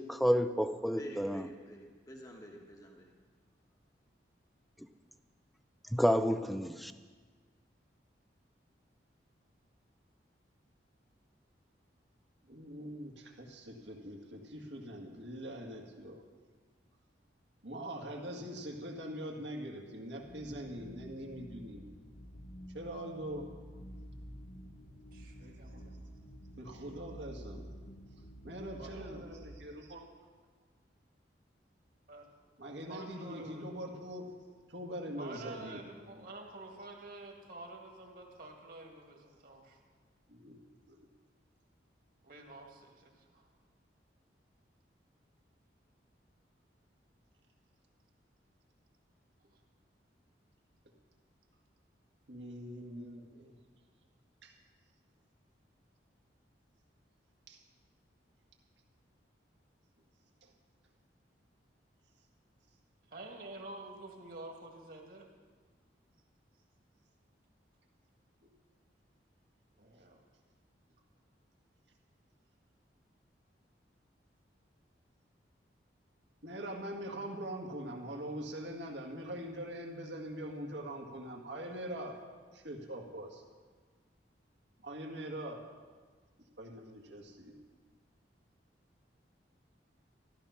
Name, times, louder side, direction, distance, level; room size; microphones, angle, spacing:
voice 1, 0.0-1.5 5.9-6.9, equal, ahead, 0.5 m, -30 dB
voice 2, 1.0-3.1, equal, 20° left, 1.2 m, -48 dB
voice 3, 12.5-16.2 17.6-21.8 22.7-23.5 25.7-26.0 26.6-27.6 28.4-30.1 32.6-34.3 34.7-35.8 36.2-36.3 40.3-40.6 40.9-41.0 52.3-53.5 54.4-54.5 57.5-57.6 60.4-60.5 76.4-82.2 82.5-83.4 84.8-85.6 86.6-87.5, right 1 dB, 75° right, 2.0 m, -43 dB
sound 1, 20.2-29.6, equal, 85° left, 1.3 m, -50 dB
voice 4, 25.1-25.8 32.1-32.3 32.9-33.8 35.2-39.8 42.2-43.5 63.1-65.3 69.8-70.2, right 2 dB, 50° right, 2.1 m, -49 dB
14.5 x 13.0 x 5.8 m
head